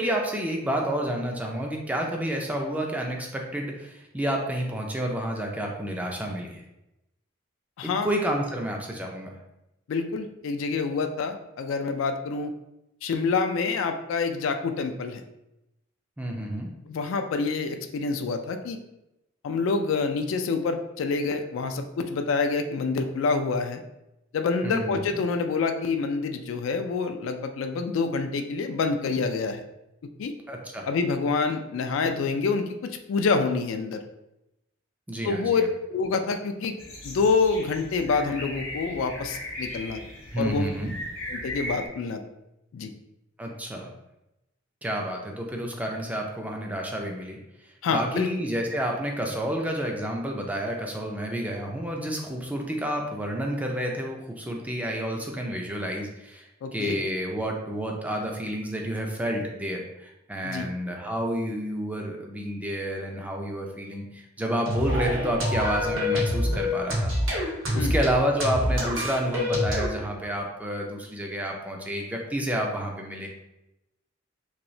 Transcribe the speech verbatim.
ये आपसे एक बात और जानना चाहूँगा कि क्या कभी ऐसा हुआ कि अनएक्सपेक्टेडली आप कहीं पहुँचे और वहाँ जाके आपको निराशा मिली है? एक हाँ, क्विक आंसर मैं आपसे चाहूँगा। बिल्कुल, एक जगह हुआ था, अगर मैं बात करूँ, शिमला में आपका एक जाकू टेम्पल है, हुँ, हुँ, हुँ। वहाँ पर ये एक्सपीरियंस हुआ था कि हम लोग अ, नीचे से ऊपर चले गए, वहाँ सब कुछ बताया गया कि मंदिर खुला हुआ है। जब अंदर हुँ, पहुँचे तो हुँ। उन्होंने बोला कि मंदिर जो है वो लगभग-लगभग दो घंटे के लिए बंद किया गया है, क्योंकि अच्छा। अभी भगवान नहाए-धोएँगे, उनकी कुछ पूजा होनी है अंदर। जी तो हाँ, वो जी एक हाँ। लोगों का था, क्योंकि दो घंटे बाद हम लोगों को वापस निकलना था और हुँ, वो हुँ, हुँ। घंटे के बाद खुलना था। जी। अच्छा, क्या बात है! तो फिर उस कारण से आपको वहाँ निराशा भी मिली। हाँ, बाकी बिल्कुल। जैसे आपने कसौल का जो एग्ज़ाम्पल बताया, कसौल मैं भी गया हूँ और जिस खूबसूरती का आप वर्णन कर रहे थे, वो खूबसूरती I also can visualise okay. कि what what are the feelings that you have felt there ji. And how you you were being there and how you were feeling. जब आप बोल रहे थे, तो आपकी आवाज़ में मैं महसूस कर पा रहा था। उसके हुँ। अलावा जो आपने दूसरा अनुभव बताया, जहाँ पे आप अ, दूसरी जगह आप पहुँचे, एक व्यक्ति से आप वहाँ पे मिले।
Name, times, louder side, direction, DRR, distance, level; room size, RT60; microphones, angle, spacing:
voice 1, 0.0-6.6 8.0-9.3 16.2-16.7 24.6-25.2 30.5-30.9 35.1-35.7 40.3-40.9 43.4-43.9 44.8-47.4 47.9-67.1 67.7-73.3, right 1 dB, 10° right, 1 dB, 0.3 m, -30 dB
voice 2, 7.8-8.1 9.9-12.5 13.0-15.2 16.9-18.8 19.4-23.8 24.3-29.6 30.2-30.3 30.9-34.0 35.2-35.6 35.9-36.8 37.0-40.0 40.4-40.7 41.3-42.2 42.7-42.9 47.8-48.3 56.6-57.0 60.4-60.7 67.7-67.9, left 4 dB, 70° left, 7 dB, 0.3 m, -27 dB
sound 1, 36.8-41.9, left 1 dB, 90° left, 0.8 m, -37 dB
sound 2, 64.7-69.9, left 1 dB, 70° right, 0.8 m, -26 dB
3.1 x 2.7 x 2.6 m, 0.90 s
head